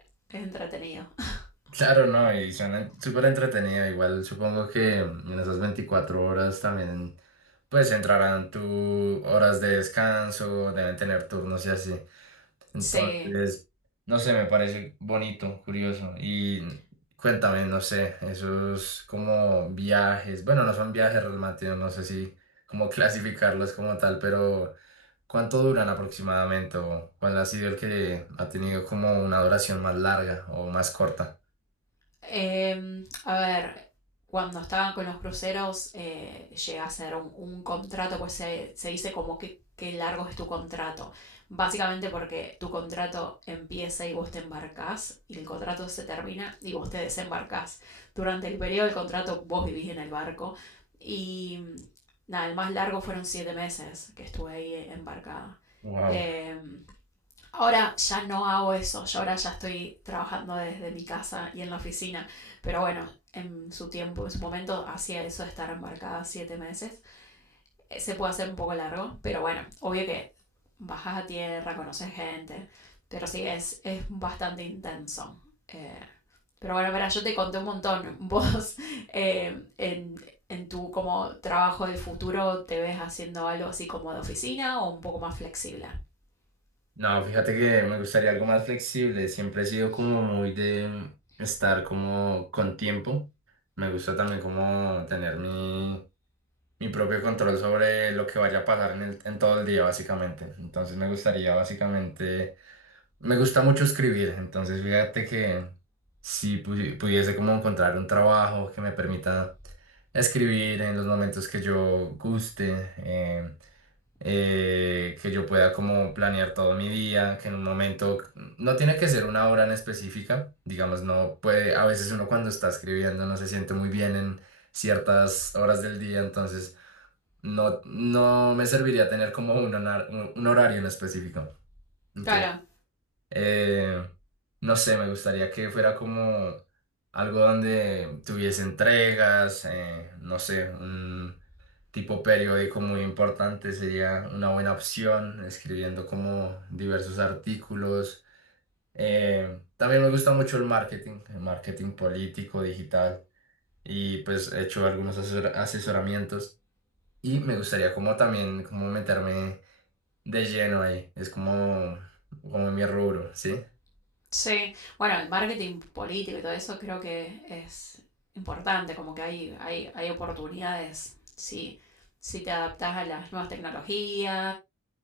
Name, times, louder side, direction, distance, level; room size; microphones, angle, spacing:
voice 1, 0.3-1.4 12.8-13.3 31.0-31.1 32.2-33.8 34.3-39.5 39.8-51.9 52.3-55.5 56.1-56.8 57.5-67.3 67.9-70.2 70.8-75.4 75.7-76.0 76.6-80.2 80.5-86.0 89.9-90.1 132.2-132.6 164.3-168.0 168.3-171.1 171.4-171.7 172.2-174.5, equal, 15° left, 3.2 m, -32 dB
voice 2, 1.7-7.1 7.7-12.3 12.7-13.5 14.1-16.8 17.2-22.3 22.7-24.7 25.3-31.3 55.8-56.2 87.0-91.1 91.4-93.3 93.8-96.0 96.8-102.7 103.2-105.7 106.2-109.5 110.1-113.5 114.2-124.4 124.7-126.7 127.4-131.5 132.2-132.4 133.3-134.1 134.6-136.5 137.1-141.3 141.9-148.1 148.9-153.2 153.9-156.5 157.2-159.5 160.3-162.0 162.4-163.6, right 3 dB, 75° right, 2.3 m, -26 dB
9.9 x 7.7 x 2.9 m
head